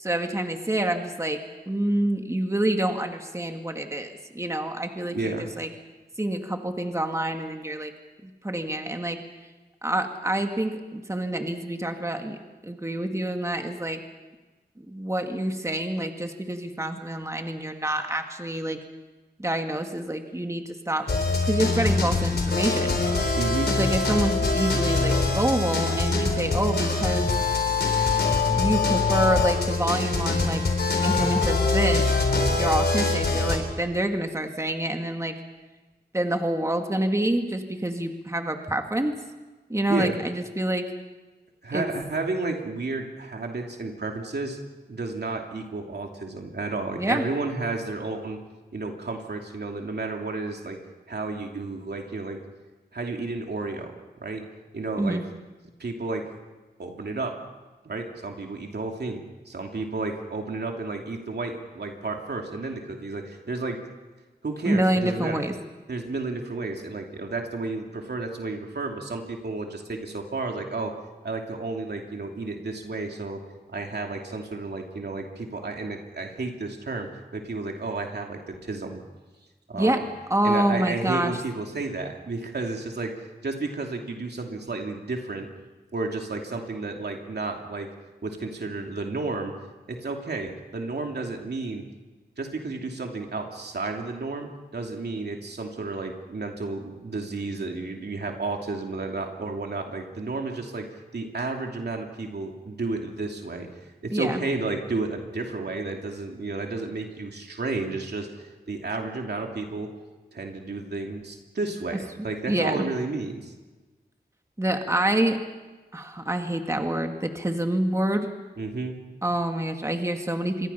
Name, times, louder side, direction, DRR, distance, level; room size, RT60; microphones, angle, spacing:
voice 1, 0.0-1.4 1.7-5.7 6.2-7.9 8.2-9.2 9.8-12.4 12.6-14.0 14.9-18.8 19.4-21.1 21.5-23.0 23.7-27.3 28.6-30.6 31.0-32.0 32.5-35.3 36.1-39.1 39.7-40.8 41.7-41.9 47.0-47.3 55.0-55.2 64.7-65.5 79.7-80.0 80.3-81.3 104.1-104.4 112.5-112.8 114.6-115.4 115.9-118.3 119.2-120.7, right 1 dB, 15° right, 4 dB, 2.0 m, -27 dB
voice 2, 5.1-5.5 23.3-23.7 39.9-40.2 41.6-44.6 44.9-48.4 48.7-50.8 51.1-52.4 52.9-53.9 54.2-54.4 54.7-55.2 55.8-56.2 56.8-57.4 57.8-63.8 64.4-65.4 65.9-70.9 71.2-73.4 73.7-79.0 79.7-80.1 80.4-83.1 83.4-85.5 85.9-87.9 88.2-89.5 89.9-91.8 92.4-100.9 101.1-103.7 104.0-109.9 110.3-113.5 118.6-119.0, right 3 dB, 85° right, 2 dB, 2.8 m, -32 dB
sound 1, 21.1-33.6, left 3 dB, 85° left, 3.9 m, -24 dB
26.5 x 22.0 x 5.7 m, 1.2 s
wide cardioid pair, 70°, 17 cm